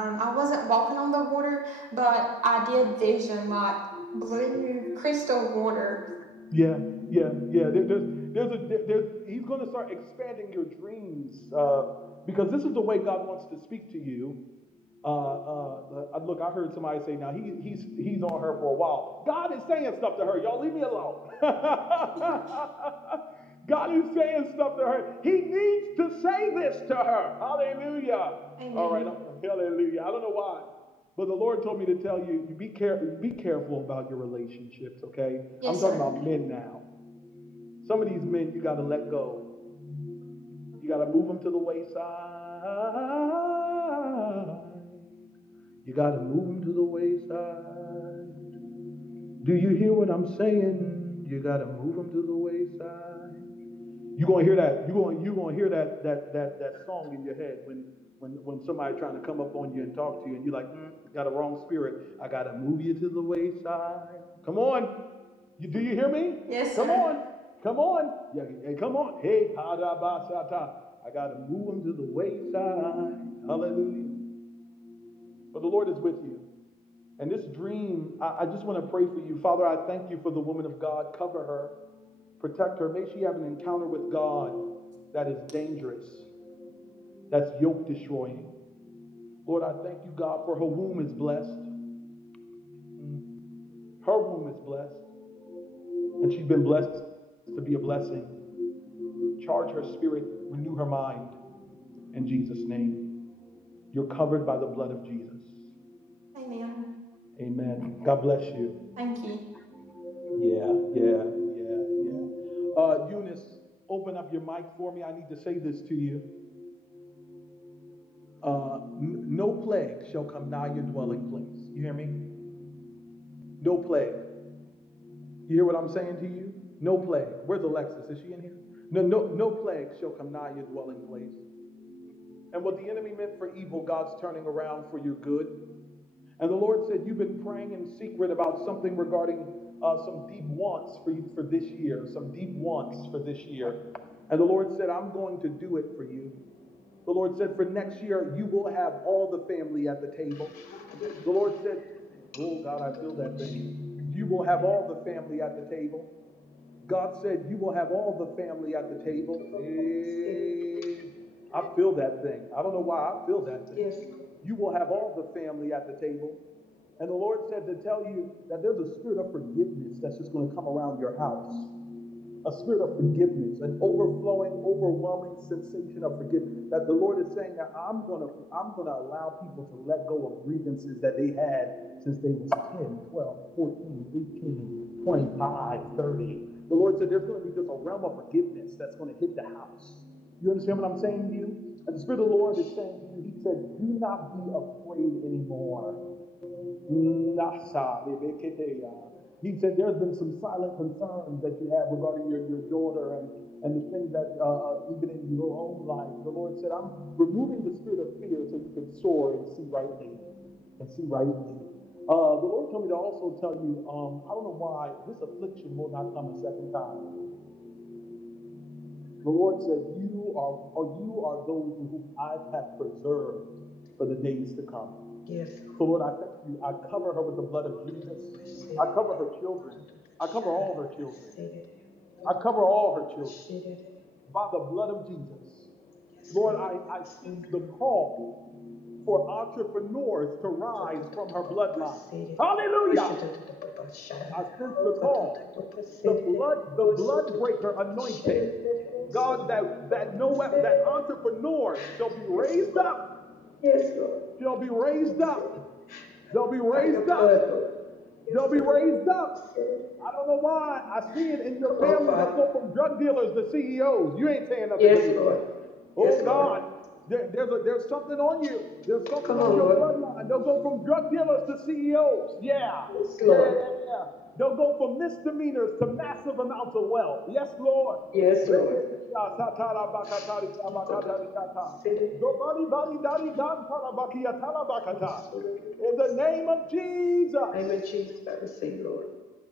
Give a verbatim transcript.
Um, I wasn't walking on the water, but I did vision like blue crystal water. Yeah, yeah, yeah. There, there's, there's a, there, there's, he's going to start expanding your dreams uh, because this is the way God wants to speak to you. Uh, uh, look, I heard somebody say, now he, he's he's on her for a while. God is saying stuff to her. Y'all leave me alone. God is saying stuff to her. He needs to say this to her. Hallelujah. Amen. All right. Hallelujah. I don't know why, but the Lord told me to tell you, you be careful, be careful about your relationships, okay? Yes, I'm talking sir. about men now. Some of these men, you got to let go. You got to move them to the wayside. You got to move them to the wayside. Do you hear what I'm saying? You got to move them to the wayside. You're going to hear that. You're going, you're going to hear that, that, that, that song in your head when, when, when somebody trying to come up on you and talk to you and you're like, mm, got a wrong spirit. I got to move you to the wayside. Come on. You, do you hear me? Yes, Come sir. on. Come on. Yeah, hey, come on. Hey, I got to move them to the wayside. Hallelujah. But the Lord is with you. And this dream, I, I just want to pray for you. Father, I thank you for the woman of God. Cover her. Protect her. May she have an encounter with God that is dangerous. That's yoke destroying. Lord, I thank you, God, for her womb is blessed. Her womb is blessed. And she's been blessed to be a blessing. Charge her spirit. Renew her mind. In Jesus' name. You're covered by the blood of Jesus. Amen. Amen. God bless you. Thank you. Yeah, yeah, yeah, yeah. Uh, Eunice, open up your mic for me. I need to say this to you. Uh, n- no plague shall come nigh your dwelling place. You hear me? No plague. You hear what I'm saying to you? No plague. Where's Alexis? Is she in here? No, no, no plague shall come nigh your dwelling place. And what the enemy meant for evil, God's turning around for your good. And the Lord said, you've been praying in secret about something regarding uh, some deep wants for you for this year, some deep wants for this year. And the Lord said, I'm going to do it for you. The Lord said, for next year, you will have all the family at the table. The Lord said, oh God, I feel that thing. You will have all the family at the table. God said, you will have all the family at the table. Hey, I feel that thing. I don't know why I feel that thing. Yes. You will have all the family at the table. And the Lord said to tell you that there's a spirit of forgiveness that's just going to come around your house. A spirit of forgiveness, an overflowing, overwhelming sensation of forgiveness. That the Lord is saying that I'm going to, I'm going to allow people to let go of grievances that they had since they was ten, twelve, fourteen, eighteen, twenty-five, thirty. The Lord said there's going to be just a realm of forgiveness that's going to hit the house. You understand what I'm saying to you? And the Spirit of the Lord is saying to you, he said, do not be afraid anymore. He said there's been some silent concerns that you have regarding your, your daughter and, and the things that uh, even in your own life. The Lord said, I'm removing the spirit of fear so you can soar and see rightly. And see rightly. Uh, the Lord told me to also tell you, um, I don't know why, this affliction will not come a second time. The Lord said, you are, or you are those whom I have preserved for the days to come. Yes. So Lord, I thank you. I cover her with the blood of Jesus. I cover her children. I cover all her children. I cover all her children by the blood of Jesus. Lord, I, I see the call for entrepreneurs to rise from her bloodline. Hallelujah! I sense the call. The blood, the blood breaker anointing. God, that that no that entrepreneurs shall be raised up. Yes, Lord. Shall be raised up. They'll be raised up. They'll be raised up. I don't know why. I see it in your family. I go from drug dealers to C E Os. You ain't saying nothing. Yes, Lord. Oh yes, God. Lord. There, there's a, there's something on you. There's something Come on, on your bloodline. They'll go from drug dealers to C E Os. Yeah. Yes, yeah, yeah, yeah. They'll go from misdemeanors to massive amounts of wealth. Yes, Lord. Yes, Lord. In the name of Jesus. In the name of Jesus, I receive, Lord.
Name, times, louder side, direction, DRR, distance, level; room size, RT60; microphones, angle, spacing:
voice 1, 0.0-3.7 4.1-6.0 28.6-29.1 35.6-36.0 66.5-67.0 106.3-106.9 109.0-109.4, right 3 dB, 45° right, 2 dB, 1.1 m, -27 dB
voice 2, 6.5-9.0 9.3-9.8 10.2-10.6 10.9-11.0 11.5-11.8 12.4-13.2 14.1-14.3 15.0-16.0 16.4-17.5 18.0-19.0 19.3-21.1 21.4-22.7 23.7-28.3 28.8-29.0 29.4-30.6 31.3-32.4 32.8-33.0 33.2-34.5 35.2-35.4 35.7-36.6 37.9-39.3 40.8-42.1 42.6-44.5 46.0-47.5 47.9-48.1 49.5-52.9 54.2-57.5 58.5-59.1 59.4-60.6 61.2-61.9 62.3-64.0 64.5-64.9 65.7-66.3 66.8-67.2 67.6-68.1 68.3-70.6 71.1-73.1 73.5-74.1 75.6-76.1 77.2-79.1 79.4-80.0 80.8-81.0 81.3-81.6 82.6-83.3 83.7-84.6 85.1-85.2 85.5-85.9 87.3-87.7 88.1-88.3 89.5-89.7 90.2-91.4 91.7-91.8 94.1-94.4 94.7-94.8 95.9-96.8 97.7-98.2 98.6-98.7 99.2-100.2 100.7-101.1 102.2-103.0 104.2-104.9 107.4-108.7 110.3-112.3 112.6-113.3 113.9-114.0 114.5-115.1 115.5-115.6 115.9-116.1 118.4-119.8 120.1-120.2 120.5-121.4 121.8-121.9 123.7-124.1 125.5-126.5 126.8-127.8 128.9-129.8 130.3-130.8 131.1-131.2 132.9-133.3 133.9-134.8 135.0-135.4 136.4-137.7 138.2-139.3 139.8-140.0 140.6-140.8 141.5-142.0 142.6-142.8 143.5-143.7 144.3-145.3 145.6-145.8 146.1-146.2 147.1-149.9 150.2-150.3 151.3-151.8 152.4-153.3 154.1-155.5 155.8-155.9 156.9-158.1 158.4-159.4 159.7-161.0 161.5-163.6 164.5-165.1 165.4-166.2 167.0-168.2 168.6-168.8 169.0-169.2 169.5-169.7 170.3-171.6 172.7-175.2 176.0-176.4 176.7-177.4 177.8-178.2 178.5-179.3 179.9-180.8 181.0-181.7 182.2-182.4 182.7-183.3 183.6-183.7 184.4-184.6 185.0-186.3 186.7-187.4 187.7-188.0 188.3-188.4 190.4-191.5 192.1-192.9 193.5-194.5 195.0-195.9 196.9-198.3 198.6-198.8 199.4-203.2 203.6-203.8 204.1-204.7 205.3-206.0 206.4-206.8 207.2-208.0 208.3-208.4 209.0-209.4 209.7-209.9 211.0-211.3 212.1-213.1 213.4-214.9 215.8-216.0 216.7-216.9 219.3-221.7 222.2-222.6 223.0-223.3 224.1-224.4 224.7-224.8 225.8-226.1 226.6-227.3 227.5-227.7 228.8-229.0 229.4-229.5 230.4-230.7 231.0-231.1 232.4-232.9 233.2-233.3 234.4-234.5 234.7-234.9 236.3-237.0 237.8-238.1 239.1-241.0 241.3-241.9 242.4-243.1 244.3-244.7 245.0-245.3 246.1-248.4 249.1-249.6 249.9-252.9 254.4-255.4 256.3-257.3 258.3-259.3 260.3-262.5 262.7-264.7 266.0-266.6 267.1-268.6 268.9-271.4 271.7-272.8 273.3-274.0 274.4-275.1 275.3-277.9 278.5-278.8 279.1-280.5 280.8-281.7 282.2-285.2 285.8-287.5, left 1 dB, 5° left, 5 dB, 0.4 m, -27 dB
voice 3, 150.7-151.3 153.4-153.5 160.2-160.5 163.8-163.9 225.3-225.5 228.5-228.8 231.4-231.6 232.2-232.3 233.5-233.8 236.3-236.6 237.2-237.5 240.8-240.9 242.1-242.4 242.8-243.0 243.6-244.9 245.8-246.1 246.8-246.9 248.0-249.1 250.5-250.8 251.8-251.9 252.4-252.5 252.7-252.8 253.6-254.2 255.4-255.5 255.9-256.0 256.7-257.7 258.3-258.4 258.7-258.8 259.6-259.8 261.2-261.3 261.7-262.3 264.8-265.4 266.0-266.5 269.2-269.8 272.9-273.5 278.1-278.7 280.1-280.3 280.7-281.0 281.8-282.1 285.3-285.6 287.5-289.1, left 6 dB, 60° left, 3 dB, 1.0 m, -26 dB
9.8 x 5.7 x 2.4 m, 1.2 s
cardioid pair, 110°, 17 cm